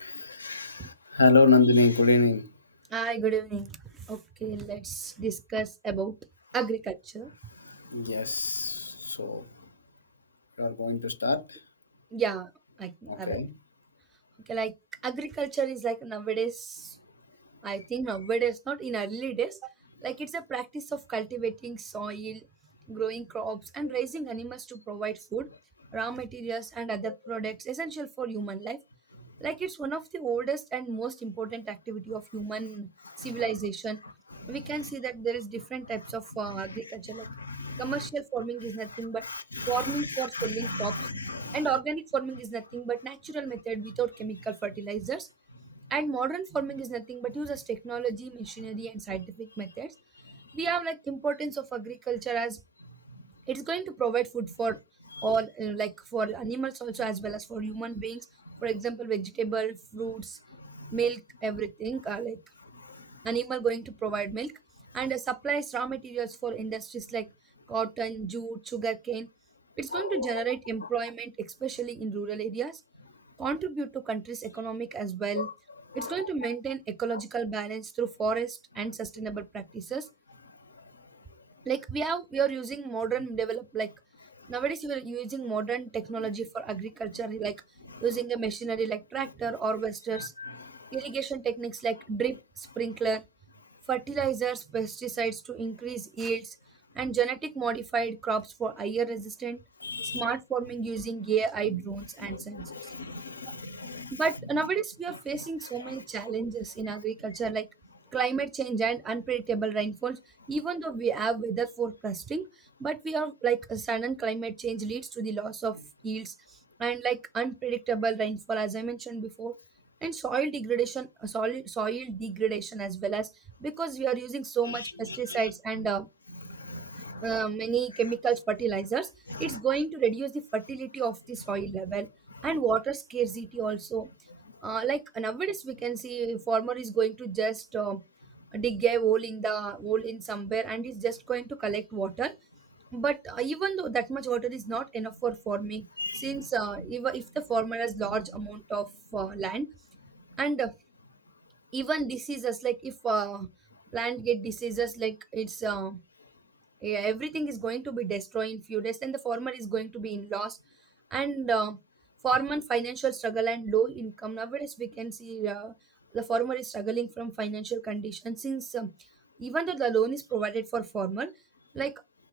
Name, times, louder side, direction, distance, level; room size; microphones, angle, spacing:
voice 1, 0.0-2.5 7.5-9.6 10.6-11.6 13.1-13.5 23.8-24.0 27.0-27.1 33.0-33.5 34.0-34.9 35.8-36.1 36.5-38.1 38.8-41.7 45.6-45.8 48.6-48.7 50.3-50.6 53.1-53.2 55.1-55.3 58.5-58.6 60.5-61.0 62.7-63.3 69.9-70.4 70.8-70.9 75.3-75.5 75.9-76.3 77.1-77.2 80.6-81.1 84.4-84.5 86.2-86.3 87.9-88.0 89.2-89.3 90.1-91.1 99.8-100.3 101.6-101.8 102.2-104.2 105.1-106.4 124.6-125.4 125.8-125.9 126.5-127.4 129.3-129.6 146.0-146.4 146.8-146.9 148.1-148.2 150.3-150.4, left 3 dB, 75° left, 0.4 m, -30 dB
voice 2, 2.9-3.8 4.1-6.1 6.5-7.3 12.1-12.5 12.8-13.4 14.5-14.7 15.0-17.0 17.6-19.6 20.0-22.4 22.9-25.5 25.9-28.8 29.4-32.9 33.2-34.0 34.5-37.3 37.8-39.2 39.7-40.9 41.5-45.3 45.9-49.9 50.5-52.6 53.5-54.8 55.2-58.2 58.6-60.4 60.9-62.4 63.2-64.5 64.9-67.3 67.7-69.3 69.8-72.8 73.4-75.5 75.9-80.1 81.7-83.9 84.5-87.5 88.0-90.3 90.9-93.2 93.9-96.5 96.9-99.6 100.1-102.7 104.1-107.7 108.1-110.2 110.5-112.5 112.8-115.8 116.0-116.3 116.8-119.5 120.0-123.3 123.6-126.1 127.2-129.1 129.4-132.1 132.4-134.1 134.6-138.0 138.5-142.4 142.9-145.9 146.2-149.7 150.4-150.7 151.7-153.5 153.9-156.0 156.8-160.6 161.1-161.8 162.2-165.7 166.1-168.9 169.4-171.3 171.7-171.9, right 6 dB, 25° right, 0.5 m, -31 dB
2.9 x 2.7 x 3.8 m
figure-of-eight pair, 90°, 0 cm